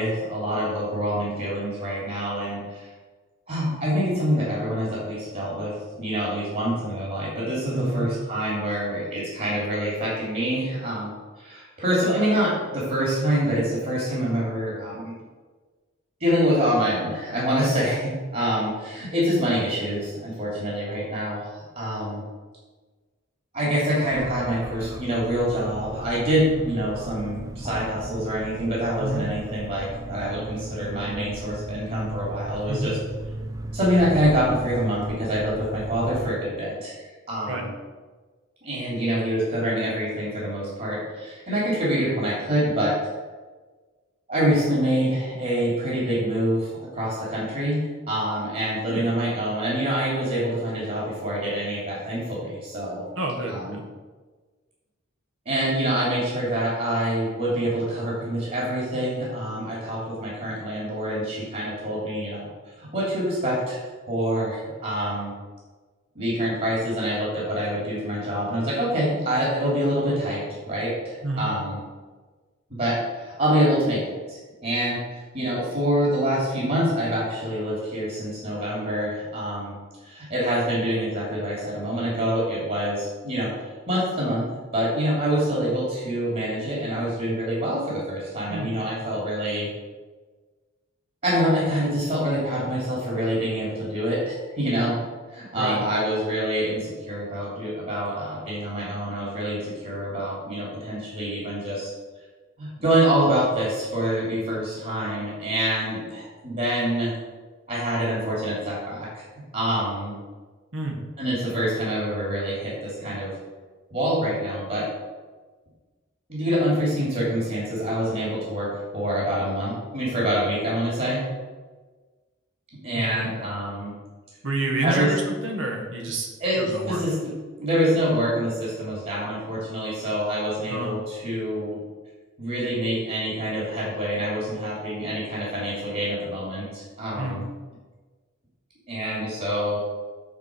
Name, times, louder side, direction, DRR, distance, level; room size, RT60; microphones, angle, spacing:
voice 1, 0.0-2.9 3.5-5.7 6.0-15.1 16.2-21.5 21.8-22.2 23.5-33.0 33.7-37.7 38.6-42.9 44.3-53.0 53.5-53.8 55.4-62.5 62.8-65.3 66.1-71.8 72.7-74.0 74.3-75.0 75.3-79.7 80.0-83.5 83.9-84.4 84.7-89.7 91.2-95.0 95.3-101.9 102.6-107.1 107.7-109.2 109.5-110.2 111.2-113.3 113.9-114.9 116.3-118.7 118.9-121.2 122.8-123.9 124.8-125.1 126.4-127.3 127.6-131.8 132.4-137.4 138.9-139.8, equal, 45° right, -5 dB, 2.9 m, -26 dB
voice 2, 7.7-8.1 29.0-29.3 32.7-32.9 37.5-37.7 48.9-49.1 53.1-53.8 71.2-71.5 88.5-88.7 95.6-95.8 110.7-111.0 122.9-123.3 124.4-126.3 126.6-127.0 130.7-131.0 137.1-137.4, right 2 dB, 75° right, 1 dB, 1.6 m, -29 dB
sound 1, 24.1-36.4, right 2 dB, 15° right, 0.3 m, -36 dB
8.3 x 4.5 x 6.7 m, 1.3 s
head